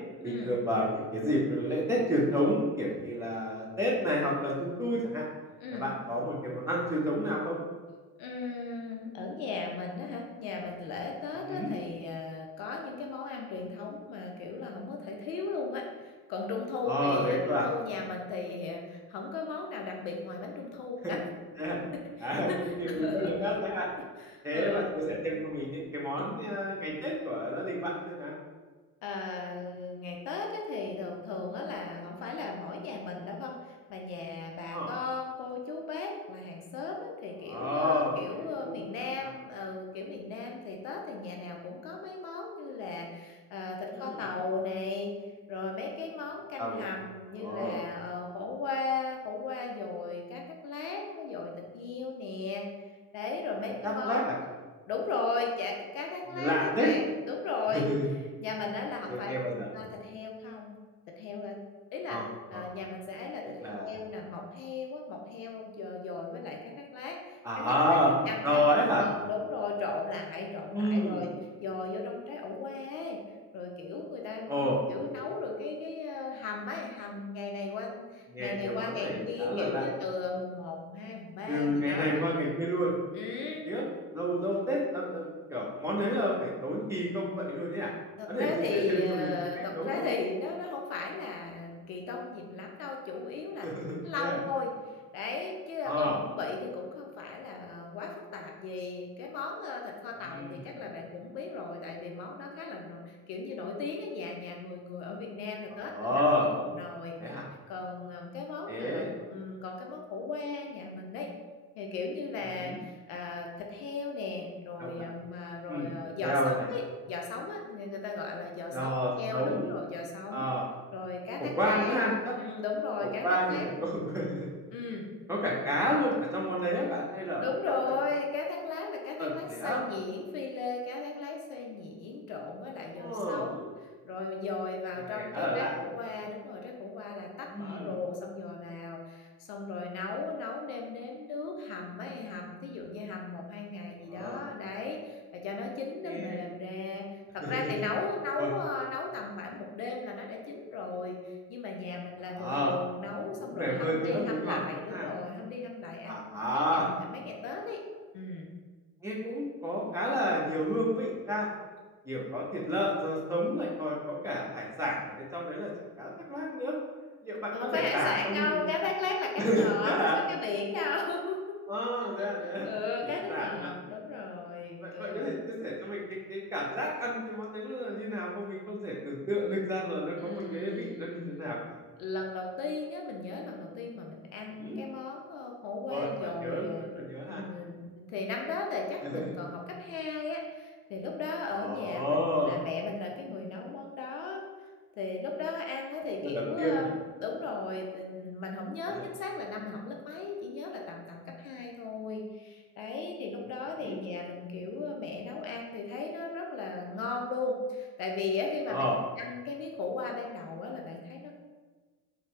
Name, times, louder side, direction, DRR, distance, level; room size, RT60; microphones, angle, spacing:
voice 1, 0.2-5.2 5.7-7.6 11.3-11.7 16.9-17.6 21.6-21.8 22.2-23.9 24.4-28.3 34.7-34.9 37.4-39.3 44.0-44.2 46.6-46.8 47.4-47.8 53.8-54.3 56.3-56.9 57.7-58.1 59.1-59.7 62.1-62.6 63.6-63.9 67.4-68.1 68.4-69.0 70.7-71.3 74.5-74.8 78.3-79.8 81.5-82.9 83.6-83.8 84.1-87.9 88.3-90.1 93.6-94.4 95.8-96.2 100.2-100.9 105.9-106.5 107.2-107.4 108.7-109.2 112.6-112.8 114.8-115.1 115.7-115.9 116.2-116.6 118.7-119.7 120.3-120.6 121.4-122.1 123.0-124.5 125.3-127.9 129.2-129.8 132.9-133.5 135.1-135.7 137.5-137.9 144.0-144.4 146.0-146.4 147.4-147.7 148.4-148.5 152.3-152.8 153.4-155.1 156.1-156.9 159.0-161.5 162.0-165.7 166.0-166.8 167.2-168.7 169.4-170.2 171.7-172.7 173.0-173.7 174.8-181.6 184.5-184.8 185.9-187.4 189.1-189.3 191.5-192.6 196.2-196.9 198.9-199.1 203.8-203.9 208.7-209.0, equal, 5° right, -5 dB, 1.1 m, -31 dB
voice 2, 8.2-21.2 21.9-23.3 24.2-24.9 26.2-26.4 29.0-45.1 45.5-52.7 53.1-54.4 54.9-57.9 58.4-59.3 59.7-60.8 61.2-61.6 61.9-62.2 62.5-68.0 68.3-71.3 71.6-73.2 73.5-82.2 83.1-83.6 88.2-93.7 94.0-94.7 95.1-106.2 106.7-107.2 107.7-109.0 109.3-111.3 111.8-116.8 117.1-120.5 120.9-122.0 122.4-123.7 124.7-125.0 127.4-133.7 134.0-157.8 158.1-158.5 167.5-171.6 172.2-175.4 180.2-181.6 182.0-194.4 194.9-208.8 209.2-211.4, left 4 dB, 75° left, 1 dB, 0.6 m, -36 dB
4.1 x 2.2 x 3.3 m, 1.4 s
figure-of-eight pair, 50°, 45 cm